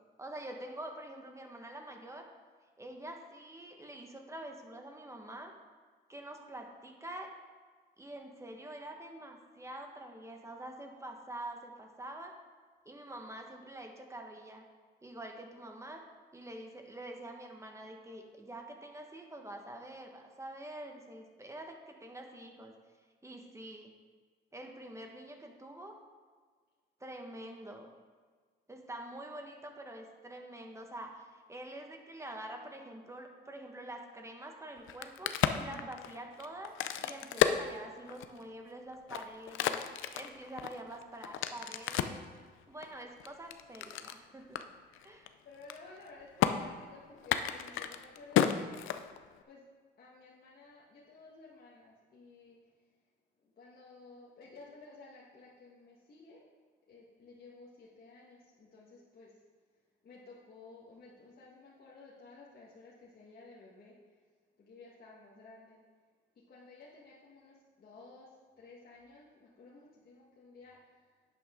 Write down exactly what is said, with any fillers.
O sea, yo tengo, por ejemplo, mi hermana la mayor, ella sí le hizo travesuras a mi mamá, que nos platica y en serio era demasiado traviesa, o sea, se pasaba, se pasaba y mi mamá siempre le ha hecho carrilla, igual que tu mamá, y le dice, le decía a mi hermana de que ya que tengas hijos, vas a ver, vas a ver, dice, espérate que tengas hijos. Y sí, el primer niño que tuvo, tremendo. Está muy bonito, pero es tremendo. O sea, él es de que le agarra, por ejemplo, por ejemplo, las cremas para el cuerpo y las vacía todas y empieza a rayar así los muebles, las paredes, empieza a rayar las para- paredes. Bueno, es cosa seria. Pero luego la verdad es que me da risa porque me acuerdo que, pues, a mi hermana, yo tengo dos hermanas y cuando, eh, ya cuenta, o sea, la, la que me sigue, eh, le llevo siete años, entonces, pues, me tocó, o, me- o sea, sí me acuerdo de todas las travesuras que hacía ella de bebé, porque yo ya estaba más grande. Y cuando ella tenía como unos dos, tres años, me acuerdo muchísimo que un día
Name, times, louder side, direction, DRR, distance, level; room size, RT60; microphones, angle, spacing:
voice 1, 0.2-2.3 2.8-5.5 6.1-7.3 8.0-12.3 12.8-14.7 15.0-16.0 16.3-22.7 23.2-23.9 24.5-26.0 27.0-27.9 28.7-36.7 37.0-42.2 42.7-44.6 45.0-45.3, right 1 dB, 15° right, 3 dB, 1.5 m, -46 dB
Crack, 34.8-38.4 38.9-42.3 42.8-44.2 44.6-44.7 44.9-45.3 45.5-46.1 46.4-46.5 47.2-49.4, left 10 dB, 85° left, 0.6 m, -32 dB
voice 2, 35.6-35.9 44.9-48.9 49.5-49.6 50.0-52.6 53.4-56.5 56.9-59.4 60.0-64.2 64.6-65.8 66.4-71.1, left 3 dB, 50° left, -5 dB, 1.7 m, -55 dB
11.0 x 8.5 x 3.8 m, 1.5 s
cardioid pair, 90°, 20 cm